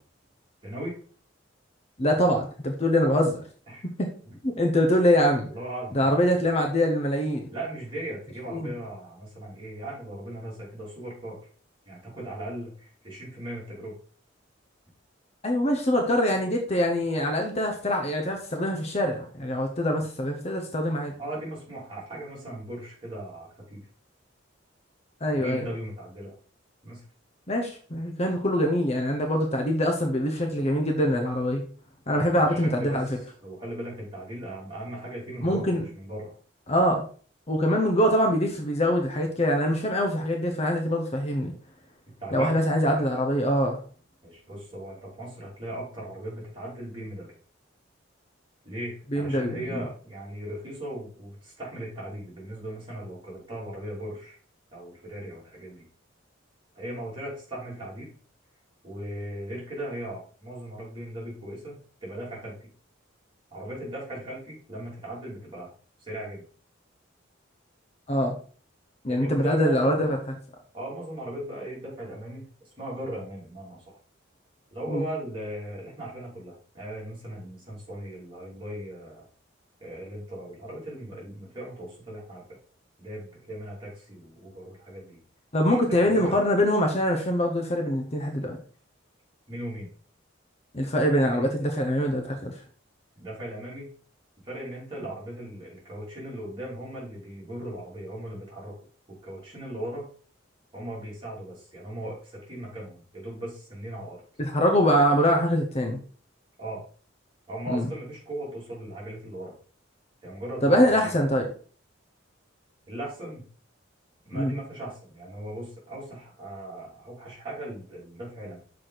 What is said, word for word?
ثانوي. لا طبعا، انت بتقول لي انا بهزر. انت بتقول لي ايه يا عم؟ والله العظيم. ده العربيه دي هتلاقيها معديه للملايين. لا مش ديت، تجيب عربيه مثلا ايه يعني، لو ربنا رزقك كده سوبر كار، يعني تاخد على الاقل عشرين في المية من التجربه. ايوه ماشي، سوبر كار يعني ديت، يعني على الاقل تعرف تلعب، يعني تعرف تستخدمها في الشارع، يعني لو تقدر بس تستخدمها تقدر تستخدمها عادي. اه دي مسموحه، حاجه مثلا بورش كده خفيف، ايوه بي ام ايوه. دبليو متعدله مثلا. ماشي ماشي، الكلام كله جميل، يعني عندك برضه التعديل ده اصلا بيضيف شكل جميل جدا للعربيه. انا بحب العربيات مش شكل المتعدله على بس، فكره. هو خلي بالك التعديل اهم أهم حاجه فيه من جوه مش ممكن. من بره. اه. وكمان من جوه طبعا بيضيف بيزود الحاجات كده، يعني انا مش فاهم قوي في الحاجات دي، فعايزك برضه تفهمني. لو واحد التعديل. مثلا عايز يعدل العربيه، اه. ماشي بص، هو انت في مصر هتلاقي اكتر عربيات بتتعدل بي ام دبليو. ليه؟ بي ام عشان دبليو. هي يعني رخيصة و- وبتستحمل التعديل، بالنسبة مثلا لو قارنتها بعربية بورش أو فيراري أو الحاجات دي. هي موتورها تستحمل تعديل، وغير كده هي معظم عربيات بي ام دبليو كويسة تبقى دافع خلفي. عربيات الدفع الخلفي لما تتعدل بتبقى سريعة جدا. اه. يعني انت لكن بتعدل معظم العربيه ده بتاعت. اه معظم العربيات بقى ايه، الدفع الأمامي اسمها جر أمامي بمعنى أصح، اللي هو بقى ال- اللي احنا عارفينها كلها، يعني مثلا النيسان صاني، الهايلاي، آه، الانترا، العربيات الم- الفئة المتوسطة اللي احنا عارفينها، اللي هي بتلاقي منها تاكسي وأوبر والحاجات دي. طب ممكن العربيات تعمل لي الكبيرة مقارنه بينهم، عشان انا مش فاهم برضه الفرق بين الاثنين لحد دلوقتي. مين ومين؟ الفرق بين العربيات الدفع الامامي والدفع الخلفي. الدفع الأمامي، الفرق إن أنت العربيات ال- الكاوتشين اللي قدام هما اللي بيجروا العربية، هما اللي بيتحركوا، والكاوتشين اللي ورا هما بيساعدوا بس، يعني هما ثابتين مكانهم يا دوب بس سندين على الأرض. بيتحركوا بقى بناء على حاجه التاني. اه هما أصلا امم. مفيش قوة توصل للعجلات اللي ورا، يعني مجرد طب ايه ضغط الاحسن بسيط. طيب؟ اللي أحسن، ما دي ما امم. فيش احسن، يعني هو بص اوسع، آه، اوحش حاجه الدفع الامامي.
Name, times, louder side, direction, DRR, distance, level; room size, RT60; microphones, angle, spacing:
voice 1, 0.6-1.0 3.7-3.8 4.3-4.4 5.5-6.1 7.5-11.4 11.8-14.0 21.2-23.9 25.3-26.3 26.8-27.0 32.4-33.0 33.4-36.3 42.2-42.6 42.9-43.0 44.2-47.3 48.6-54.4 54.7-55.8 56.7-58.1 58.8-62.7 63.5-65.7 66.0-66.4 69.1-70.0 70.7-74.0 74.7-79.3 79.8-82.6 83.0-85.2 85.6-86.5 89.5-89.9 93.1-93.9 94.4-98.7 99.1-100.1 100.7-104.2 106.6-106.8 107.5-109.5 110.2-111.1 112.9-113.4 114.3-118.6, right 1 dB, 25° right, -6 dB, 3.3 m, -38 dB
voice 2, 2.0-3.4 4.0-4.1 4.4-5.5 5.9-7.5 8.5-8.7 15.4-21.2 25.2-25.7 27.5-31.6 32.1-33.1 35.4-35.8 36.7-37.0 37.5-41.5 42.3-43.8 49.1-49.8 68.1-68.4 69.0-70.2 74.9-75.1 85.5-88.6 90.7-92.5 104.4-106.0 107.7-107.9 110.6-111.5 114.3-114.5, equal, 30° left, 2 dB, 0.9 m, -24 dB
6.3 x 4.8 x 4.0 m, 0.43 s
head